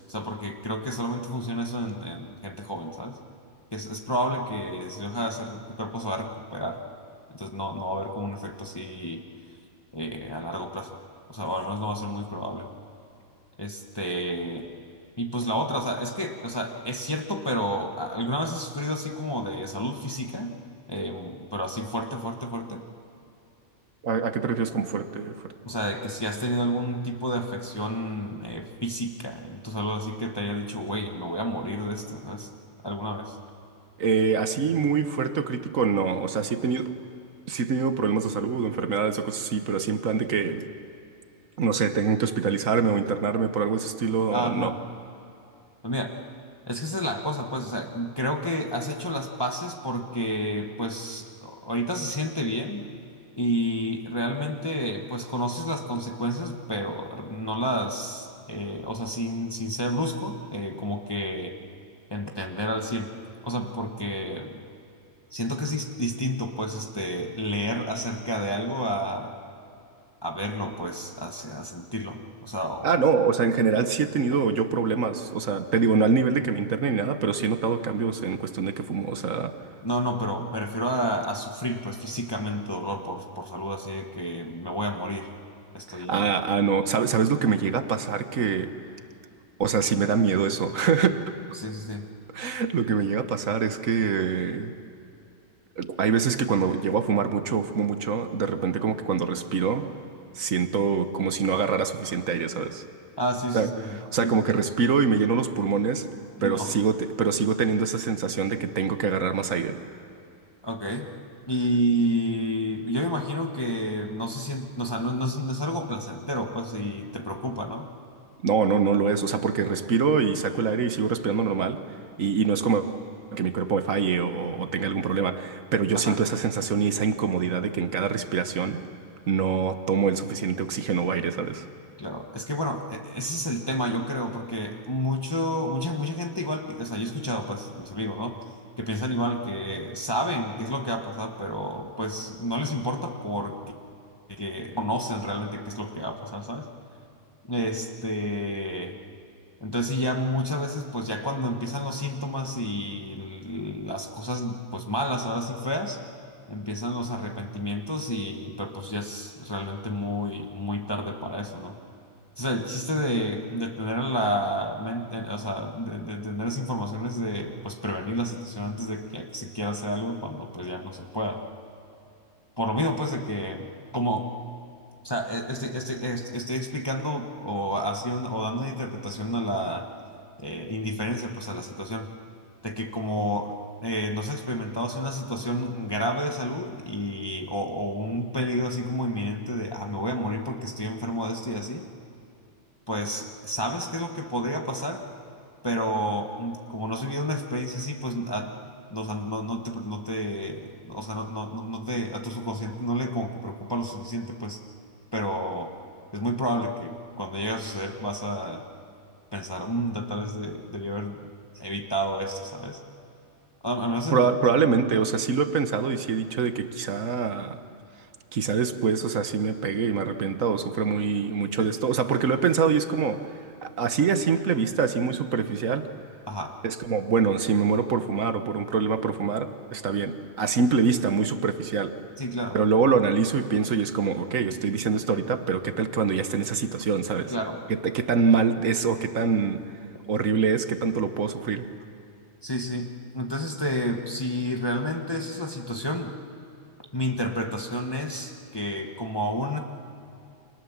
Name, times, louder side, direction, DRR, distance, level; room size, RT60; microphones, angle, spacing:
voice 1, 0.1-3.2 3.7-6.8 7.3-9.2 9.9-11.0 11.3-12.7 13.6-14.7 15.2-20.6 20.9-22.9 25.6-32.5 32.8-33.4 44.3-44.8 45.8-46.1 46.7-52.9 53.4-61.6 62.1-63.1 63.4-64.6 65.3-69.3 70.2-72.9 79.8-85.3 85.7-86.3 91.5-92.1 103.2-104.5 106.4-106.7 110.6-111.1 111.5-117.9 125.9-126.2 132.0-138.4 138.8-143.6 144.4-146.7 147.4-149.0 149.6-156.0 156.5-161.8 162.4-171.4 172.6-173.7 173.9-174.3 175.0-179.9 180.4-182.1 182.6-191.9 192.9-195.0 195.6-198.5 198.9-204.6 205.1-205.7 206.1-208.6 209.3-211.2 211.5-212.8 213.6-214.3 221.6-221.7 226.3-226.5 232.2-232.6 237.3-237.6 242.4-246.1 246.9-249.6, equal, 20° left, 2 dB, 1.5 m, -30 dB
voice 2, 24.0-25.5 34.0-36.9 37.5-40.6 41.6-44.7 72.8-79.5 85.9-88.7 89.6-91.2 92.3-94.7 95.8-99.9 100.3-102.8 103.5-103.7 104.1-106.1 106.4-109.8 118.4-121.8 122.2-122.9 123.3-128.8 129.3-131.6 214.1-217.6 218.3-223.2 223.6-225.9 226.6-231.9 232.5-237.3 237.7-239.6 240.1-241.7, right 6 dB, 85° right, 9 dB, 1.6 m, -24 dB
30.0 x 26.5 x 7.4 m, 2.7 s
omnidirectional pair, 1.3 m